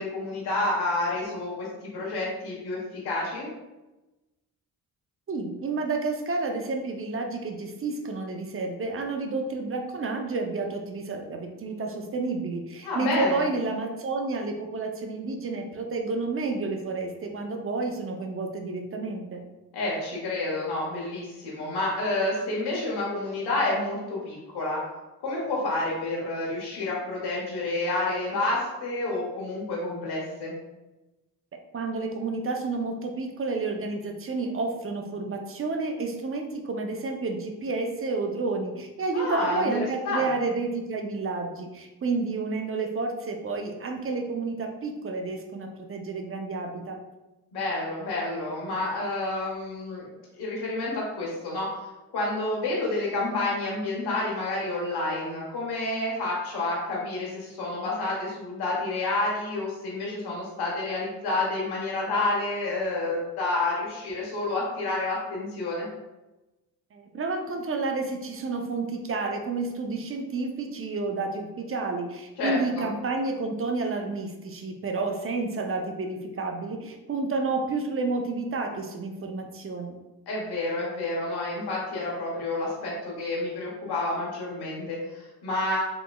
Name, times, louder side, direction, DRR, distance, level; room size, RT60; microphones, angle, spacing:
voice 1, 0.0-1.7 1.9-3.5 12.8-13.5 19.7-24.8 25.2-30.5 39.1-40.3 47.5-50.1 50.4-51.7 52.1-65.9 72.4-72.9 80.3-85.8, left 2 dB, 80° left, -4 dB, 1.1 m, -29 dB
voice 2, 5.3-19.4 31.7-47.0 66.9-80.0, right 3 dB, 35° right, 4 dB, 0.5 m, -30 dB
3.2 x 3.0 x 2.2 m, 1.0 s
cardioid pair, 65°, 38 cm